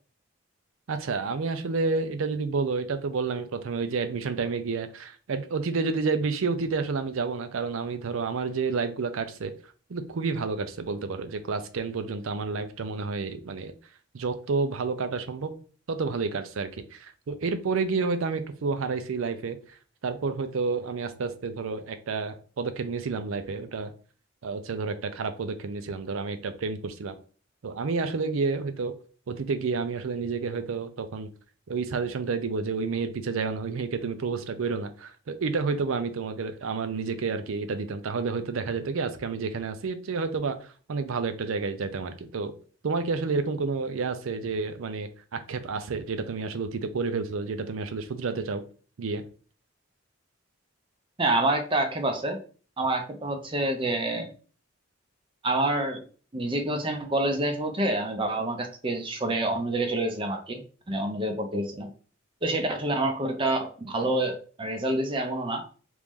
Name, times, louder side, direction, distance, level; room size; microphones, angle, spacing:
voice 1, 0.9-9.5 9.9-13.7 14.1-15.5 15.9-19.6 20.0-23.9 24.4-27.2 27.6-28.9 29.3-31.3 31.7-40.6 40.9-42.5 42.8-48.6 49.0-49.2 61.5-61.6, right 4 dB, 80° right, 0.5 m, -30 dB
voice 2, 51.2-52.4 52.8-54.3 55.4-56.0 56.3-61.9 62.4-65.6, right 2 dB, 25° right, 0.5 m, -27 dB
3.0 x 2.6 x 3.5 m
head